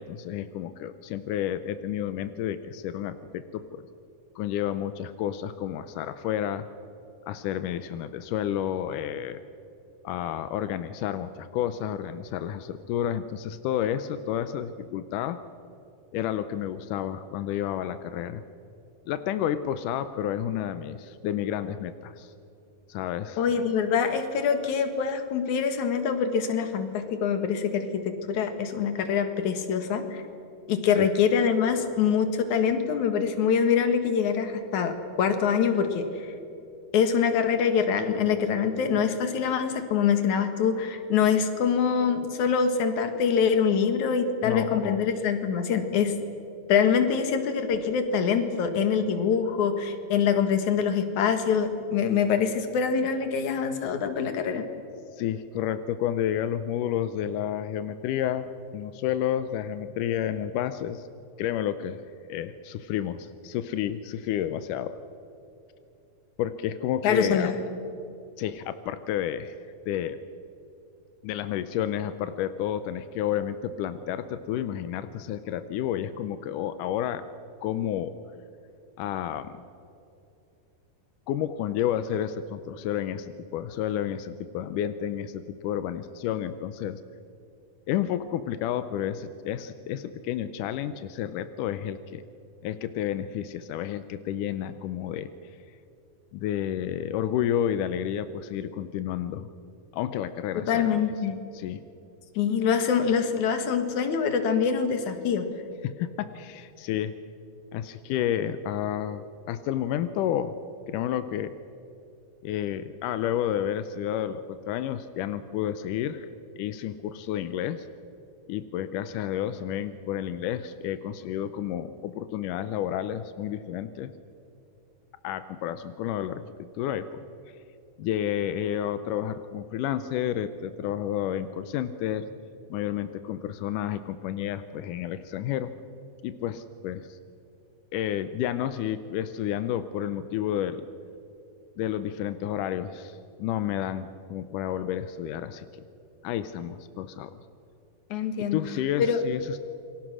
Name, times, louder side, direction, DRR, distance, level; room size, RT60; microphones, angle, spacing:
voice 1, 0.0-3.8 4.4-6.7 7.3-9.4 10.0-15.4 16.1-18.4 19.1-22.3 22.9-23.4 31.0-31.1 44.4-45.0 55.1-61.1 61.4-62.0 62.3-64.9 66.4-67.5 68.4-69.6 69.9-70.2 71.2-77.2 77.6-78.1 79.0-79.6 81.3-87.0 87.9-92.2 92.6-95.3 96.3-99.5 99.9-101.0 101.5-101.8 105.8-107.1 107.7-110.6 110.9-111.6 112.4-116.3 116.6-117.9 118.5-124.1 125.2-126.4 126.7-127.2 128.0-132.3 132.7-135.7 136.2-137.2 137.9-140.9 141.8-145.9 146.2-147.4 148.5-149.6, left 10 dB, 80° left, 11 dB, 1.9 m, -30 dB
voice 2, 23.4-30.2 30.7-36.3 36.9-46.2 46.7-54.6 67.0-67.5 100.7-101.4 102.4-105.5 148.1-148.6 149.0-149.2, left 7 dB, 55° left, 8 dB, 2.7 m, -24 dB
28.5 x 23.5 x 6.3 m, 2.8 s
omnidirectional pair, 4.5 m